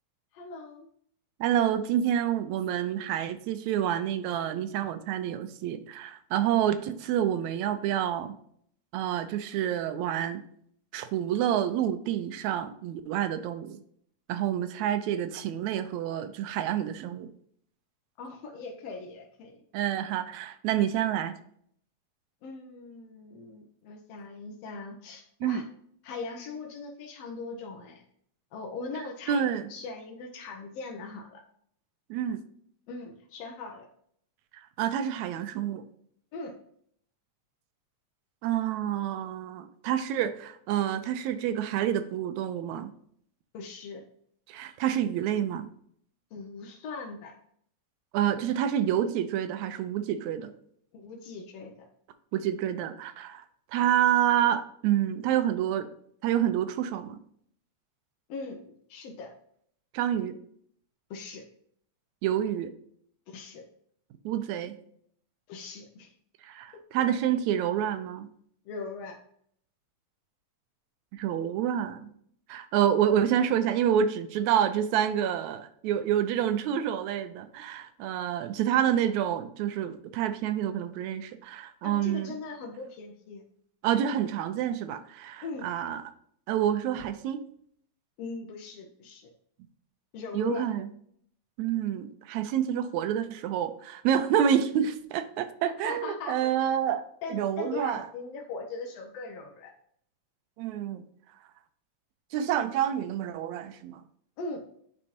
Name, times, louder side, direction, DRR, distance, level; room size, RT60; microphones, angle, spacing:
voice 1, 0.3-0.9 18.2-19.6 22.4-25.6 26.0-28.0 28.5-29.4 29.7-31.4 32.9-33.9 36.3-36.6 43.5-44.0 46.3-47.3 50.9-51.9 58.3-59.3 61.1-61.5 63.3-63.7 65.5-66.1 68.7-69.2 81.8-83.4 85.4-85.7 88.2-89.3 90.1-90.7 95.8-96.5 97.2-99.7 104.4-104.6, left 3 dB, 70° left, 1 dB, 1.8 m, -40 dB
voice 2, 1.4-8.4 8.9-10.4 10.9-13.8 14.3-17.3 19.7-21.4 25.4-25.6 29.3-29.7 32.1-32.4 34.8-35.8 38.4-42.9 44.5-45.7 48.1-50.5 52.3-53.5 53.7-55.9 56.2-57.2 59.9-60.4 62.2-62.7 64.3-64.8 66.4-68.3 71.1-72.1 72.5-82.3 83.8-86.0 86.5-87.4 90.3-90.9 91.6-97.0 97.3-98.0 100.6-101.0 102.3-104.0, right 10 dB, 80° right, 10 dB, 1.9 m, -28 dB
9.9 x 4.2 x 2.8 m, 0.65 s
omnidirectional pair, 3.4 m